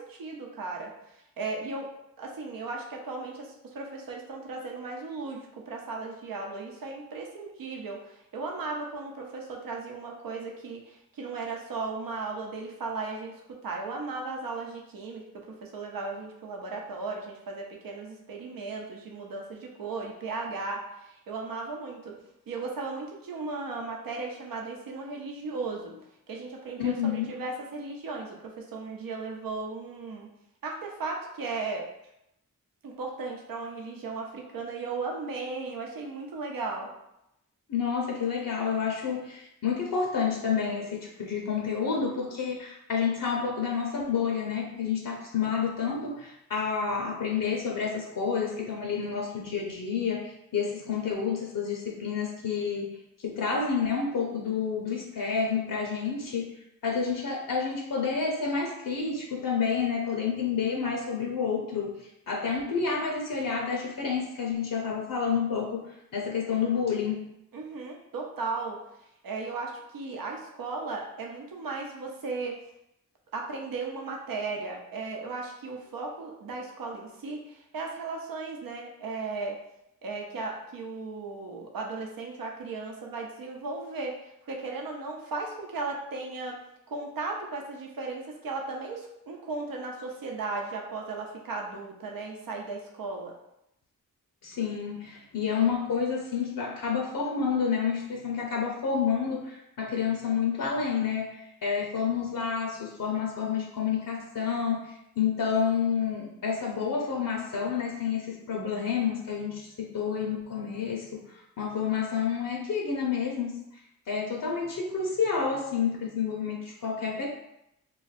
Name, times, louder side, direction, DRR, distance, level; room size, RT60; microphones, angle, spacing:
voice 1, 0.0-1.9 2.2-13.4 13.6-22.1 22.5-25.9 26.3-30.3 30.6-31.8 32.8-36.9 67.5-68.8 69.2-72.5 73.3-79.5 80.0-86.6 86.9-93.3, right 3 dB, 70° right, 0 dB, 0.7 m, -36 dB
voice 2, 26.8-27.3 37.7-52.9 53.2-56.5 56.8-61.9 62.3-65.8 66.1-67.2 94.4-111.2 111.6-113.6 114.1-117.3, left 6 dB, 65° left, 0 dB, 0.7 m, -29 dB
2.6 x 2.4 x 4.0 m, 0.83 s
cardioid pair, 40°, 35 cm